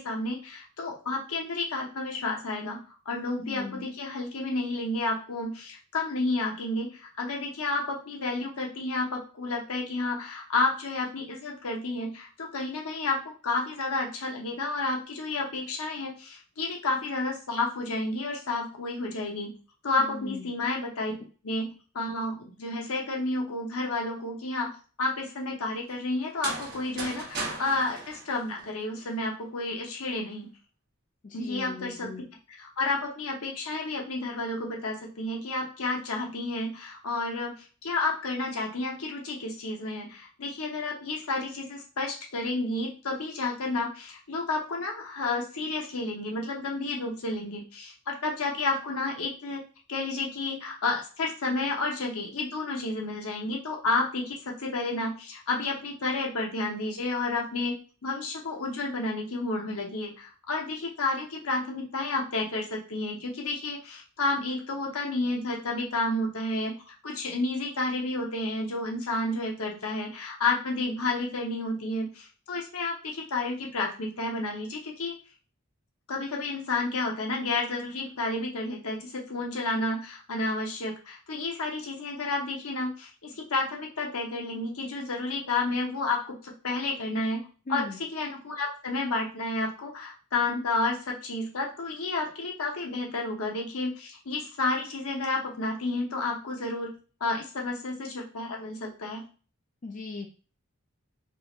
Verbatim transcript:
सामने, तो आपके अंदर एक आत्मविश्वास आएगा और लोग भी आपको हुँ, देखिए हल्के में नहीं लेंगे, आपको कम नहीं आँकेंगे। अगर देखिए आप अपनी वैल्यू करती हैं, आप आपको लगता है कि हाँ, आप जो है अपनी इज़्ज़त करती हैं, तो कहीं न कहीं आपको काफ़ी ज़्यादा अच्छा लगेगा और आपकी जो ये अपेक्षाएँ हैं, ये भी काफ़ी ज़्यादा साफ़ हो जाएँगी और साफ़-गोई हो जाएगी। तो आप अपनी हुँ, सीमाएँ बताइए अपने अ, जो है सहकर्मियों को, घरवालों को कि हाँ, आप इस समय कार्य कर रही हैं, तो आपको कोई जो है ना अ, डिस्टर्ब ना करे, उस समय आपको कोई छेड़े नहीं। जी, ये आप कर सकती जी। हैं और आप अपनी अपेक्षाएँ भी अपने घरवालों को बता सकती हैं कि आप क्या चाहती हैं और क्या आप करना चाहती हैं, आपकी रुचि किस चीज़ में है। देखिए, अगर आप ये सारी चीज़ें स्पष्ट करेंगी, तभी जाकर ना लोग आपको ना ह सीरियसली लेंगे, मतलब गंभीर रूप से लेंगे और तब जाके आपको ना एक कह लीजिए कि अ, स्थिर समय और जगह, ये दोनों चीज़ें मिल जाएँगी। तो आप देखिए सबसे पहले ना अभी अपने करियर पर ध्यान दीजिए और अपने भविष्य को उज्ज्वल बनाने की होड़ में लगिए। और देखिए कार्यों की प्राथमिकताएँ आप तय कर सकती हैं क्योंकि देखिए काम एक तो होता नहीं है, घर का भी काम होता है, कुछ निजी कार्य भी होते हैं जो इंसान जो है करता है, आत्म देखभाल भी करनी होती है। तो इसमें आप देखिए कार्यों की प्राथमिकताएँ बना लीजिए क्योंकि कभी-कभी इंसान क्या होता है ना गैर ज़रूरी कार्य भी कर लेता है, जैसे फ़ोन चलाना अनावश्यक। तो ये सारी चीज़ें अगर आप देखिए ना, इसकी प्राथमिकता तय कर लेंगी कि जो ज़रूरी काम है वो आपको सब पहले करना है और हुँ, उसी के अनुकूल आप समय बाँटना है आपको, काम का और सब चीज़ का, तो ये आपके लिए काफ़ी बेहतर होगा। देखिए, ये सारी चीज़ें अगर आप अपनाती हैं तो आपको ज़रूर अ, इस समस्या से छुटकारा मिल सकता है। जी।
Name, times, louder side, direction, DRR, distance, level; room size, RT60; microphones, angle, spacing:
voice 1, 0.0-2.8 3.1-19.5 19.8-21.1 21.4-24.7 25.0-30.5 31.3-32.1 32.6-37.5 37.8-49.6 49.9-57.7 58.0-75.2 76.1-87.4 87.7-87.8 88.1-96.9 97.2-99.2, left 2 dB, 85° left, 0 dB, 0.9 m, -31 dB
voice 2, 3.3-3.9 20.0-20.5 31.2-32.2 87.7-88.0 99.8-100.3, left 3 dB, 35° left, 2 dB, 0.4 m, -38 dB
sound 1, 26.2-29.1, right 2 dB, 50° right, 1.1 m, -37 dB
3.6 x 3.0 x 2.5 m, 0.37 s
head